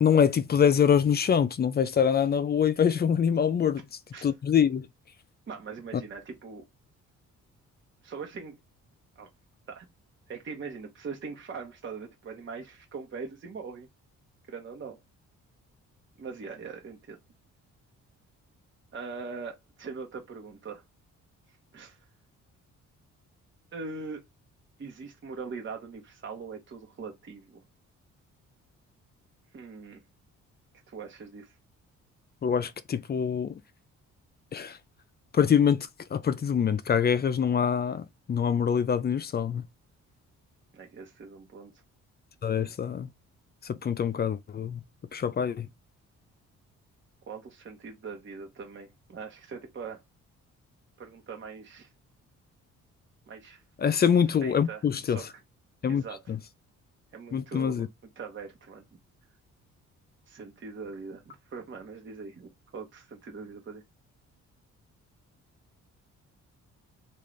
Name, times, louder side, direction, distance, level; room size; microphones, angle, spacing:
voice 1, 0.0-3.8 4.2-4.9 32.4-33.5 34.5-34.8 35.3-39.6 42.4-43.1 43.6-44.8 45.1-45.7 53.8-55.2 55.8-56.0 56.3-56.4 57.3-57.9, left 7 dB, 35° left, 0.4 m, -25 dB
voice 2, 5.5-6.6 8.0-8.6 9.2-9.3 9.7-9.9 10.3-13.9 14.5-15.0 16.2-17.2 18.9-20.8 21.7-22.0 23.7-24.2 24.8-27.6 29.5-30.0 30.9-31.5 40.7-41.7 47.3-50.0 51.0-51.9 53.3-53.6 54.4-54.8 55.1-55.2 55.9-56.3 57.1-57.8 58.2-58.8 60.3-63.8, right 5 dB, 40° right, 1.0 m, -41 dB
3.6 x 2.4 x 3.2 m
cardioid pair, 90°, 30 cm